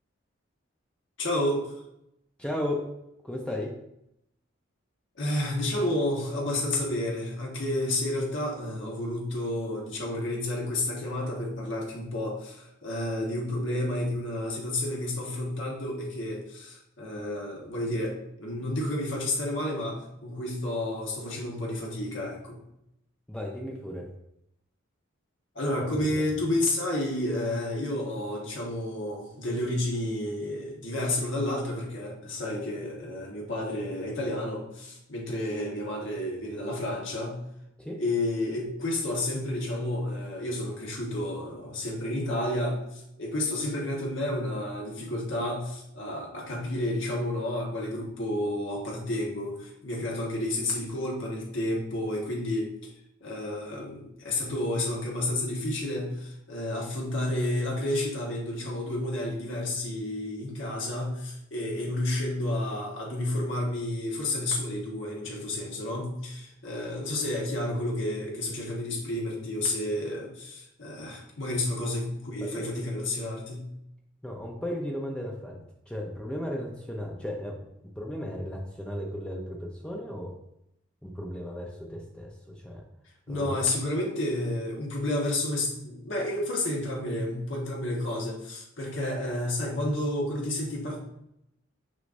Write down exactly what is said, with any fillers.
Ciao, Ciao, come stai? Eh, diciamo abbastanza bene, anche se in realtà eh, ho voluto, diciamo, organizzare questa chiamata per parlarti un po' eh, di un problema e di una situazione che sto affrontando e che, eh, voglio dire, non dico che mi faccia stare male, ma con cui sto, sto facendo un po' di fatica, ecco. Vai, dimmi pure. Allora, come tu ben sai, eh, io ho, diciamo, delle origini diverse l'una dall'altra perché sai che eh, mio padre è italiano, mentre mia madre viene dalla Francia Sì? e, e questo ha sempre, diciamo, eh, io sono cresciuto sempre in Italia e questo ha sempre creato in me una difficoltà a, a capire, diciamo, no, a quale gruppo appartengo. Mi ha creato anche dei sensi di colpa nel tempo e quindi eh, è stato, è stato anche abbastanza difficile eh, affrontare la crescita avendo, diciamo, due modelli diversi in casa e, e non riuscendo a- ad uniformarmi, forse a nessuno dei due in un certo senso, no? Eh, non so se è chiaro quello che, che sto cercando di esprimerti o se eh, magari sono cose con cui fai fatica a relazionarti. No, ho un paio di domande da farti. Cioè, il problema relazionale, cioè, è- il problema è relazionale con le altre persone o un problema verso te stesso? Cioè, non No, è riesci... sicuramente un problema verso me. st- Beh, forse entrambe, un po' entrambe le cose, perché eh, sai, quando, quando ti senti par-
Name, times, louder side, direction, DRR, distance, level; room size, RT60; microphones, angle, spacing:
voice 1, 1.2-1.7 5.1-22.6 25.5-37.4 38.0-52.9 53.2-73.7 83.3-91.0, left 1 dB, 70° left, -3 dB, 1.4 m, -31 dB
voice 2, 2.4-2.9 3.2-3.8 23.3-24.1 25.7-26.3 37.8-38.0 71.8-71.9 72.4-72.7 74.2-80.3 81.0-82.8 83.3-83.6, left 1 dB, 5° left, -1 dB, 0.6 m, -35 dB
6.3 x 6.2 x 2.6 m, 0.80 s
head